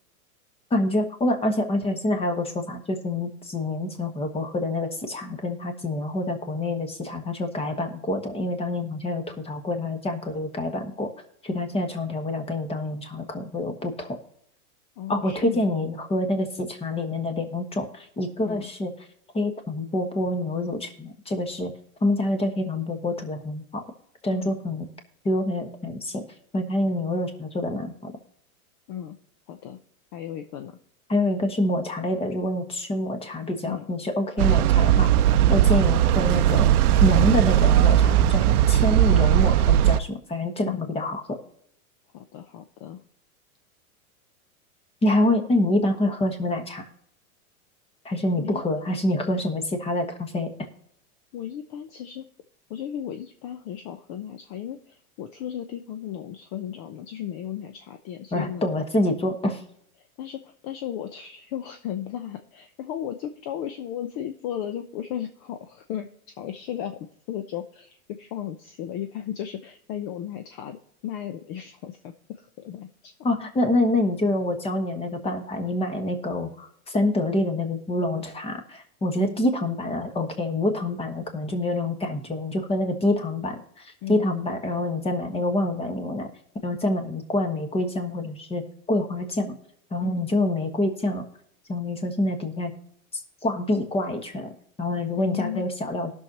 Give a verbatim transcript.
感觉我感，而且而且现在还有个说法，就是你几年前回国喝的那个喜茶，跟他几年后在国内的喜茶，它是有改版过的，因为当年好像有吐槽过它的价格有改版过，所以它现在长条味道跟你当年尝的可能会有不同。哦，我推荐 OK，你喝那个喜茶里面的两种，一个嗯是黑糖波波牛乳茶，这个是他们家的这个黑糖波波煮的很好，珍珠很 Q 很有弹性，因为它那个牛肉茶做的蛮好的。嗯，好的。还有一个呢？还有一个是抹茶类的，如果你吃抹茶比较，嗯你是 OK 抹茶的话，我建议你喝那个浓的那个抹茶，叫什么千里油抹，我不知道什么，反正这两个比较好喝。好的好的。你还会，那你一般会喝什么奶茶？还是你我一不喝？还是你喝什么其他的咖啡？我一般其实，我就因为我一般很少喝奶茶，因为我住的这个地方是农村，你知道吗？就是没有奶茶店，不是，所以呢，懂了，自己做。但是但是我就是又很懒，然后我就不知道为什么我自己做的就不是很好喝，尝试两次之后就放弃了。一般就是在有奶茶卖的地方才会喝奶茶。哦，那那那你就有我教你的那个办法，你买那个三得利的那个乌龙茶，我觉得低糖版的 OK，无糖版的可能就没有那种感觉，你就喝那个低糖版，低嗯糖版，然后你再买那个旺仔牛奶，然后再买一罐玫瑰酱或者是桂花酱，然后你嗯就用玫瑰酱，相当于说现在底下挂壁挂一圈，然后呢，如果你家里有嗯小料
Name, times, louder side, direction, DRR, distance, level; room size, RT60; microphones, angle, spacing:
voice 1, 0.7-11.1 11.4-14.2 15.1-18.9 19.3-21.7 22.0-23.8 24.2-24.8 25.2-26.2 26.5-28.2 31.1-35.1 35.5-41.4 45.0-46.9 48.0-50.5 58.3-59.6 73.2-86.3 86.6-88.6 88.9-89.5 89.9-91.2 91.7-92.7 93.4-94.5 94.8-96.1, left 1 dB, 15° left, 6 dB, 1.4 m, -26 dB
voice 2, 15.0-15.7 18.4-18.7 24.3-24.5 28.9-29.2 29.5-29.8 30.1-30.8 33.7-33.9 40.6-40.9 42.1-43.0 48.4-48.6 51.3-52.3 52.7-58.7 60.0-66.1 66.4-67.0 67.3-70.8 71.0-73.1 79.2-79.5 84.0-84.3 90.0-90.2 95.2-95.7, left 10 dB, 40° left, 8 dB, 0.7 m, -35 dB
sound 1, 34.4-40.0, right 11 dB, 90° right, 0.6 m, -18 dB
19.0 x 6.4 x 2.9 m, 0.70 s
supercardioid pair, 140°, 44 cm